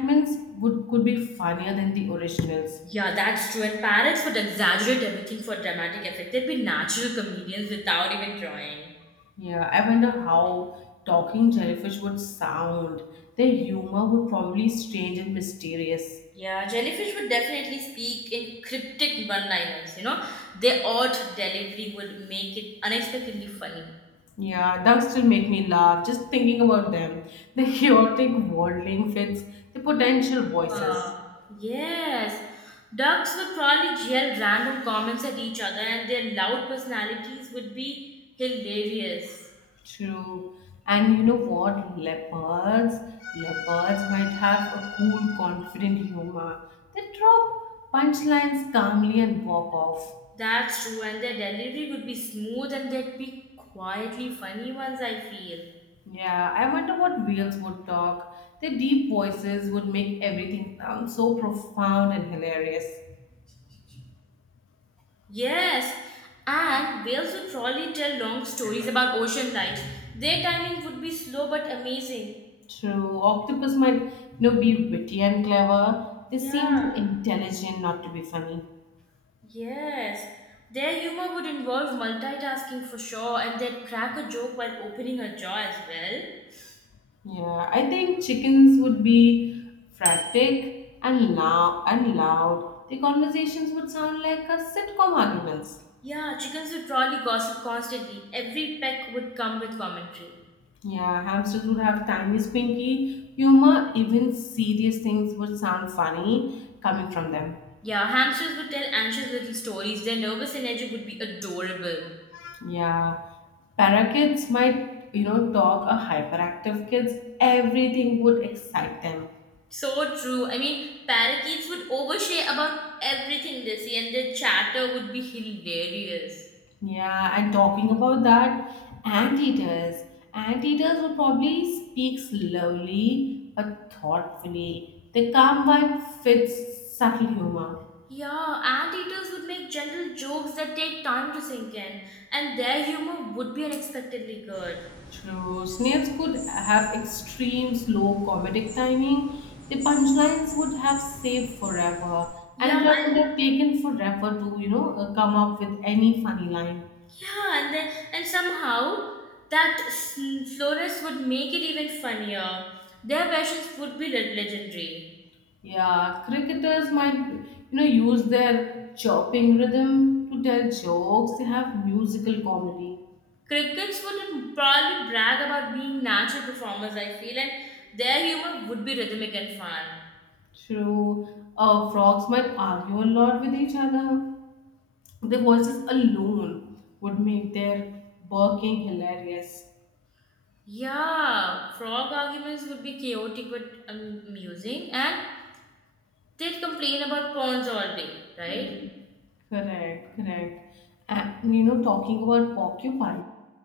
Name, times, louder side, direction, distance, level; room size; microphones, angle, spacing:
voice 1, 0.0-2.8 9.4-10.7 11.1-13.1 13.4-16.2 24.4-29.5 29.7-31.0 39.9-40.6 40.9-46.7 46.9-47.7 47.9-50.1 56.1-58.3 58.6-63.0 72.7-74.1 74.4-78.7 87.2-89.7 90.0-90.7 91.0-95.8 100.8-107.6 112.4-113.2 113.8-119.3 126.8-130.1 130.3-134.9 135.1-137.8 145.1-149.4 149.7-156.9 165.6-173.0 180.7-184.3 185.2-186.6 187.0-187.9 188.2-189.5 198.5-198.9 199.5-200.6 201.1-203.2, left 6 dB, 80° left, 0.3 m, -23 dB
voice 2, 2.9-8.9 16.4-23.9 30.0-30.3 30.6-31.2 31.5-37.9 38.4-39.4 50.4-53.3 53.7-55.7 65.3-72.3 76.4-76.9 79.5-80.2 80.7-86.3 86.5-86.7 96.0-100.3 107.8-112.1 119.7-126.3 138.1-144.8 152.6-153.1 157.1-159.0 159.5-162.6 163.0-165.0 173.5-180.0 190.7-195.2 196.4-198.7, equal, 5° left, 1.0 m, -28 dB
Bicycle bell, 90.0-90.7, right 3 dB, 15° right, 0.6 m, -28 dB
sound 1, 144.5-152.2, left 1 dB, 25° left, 1.6 m, -40 dB
11.5 x 4.6 x 4.4 m
head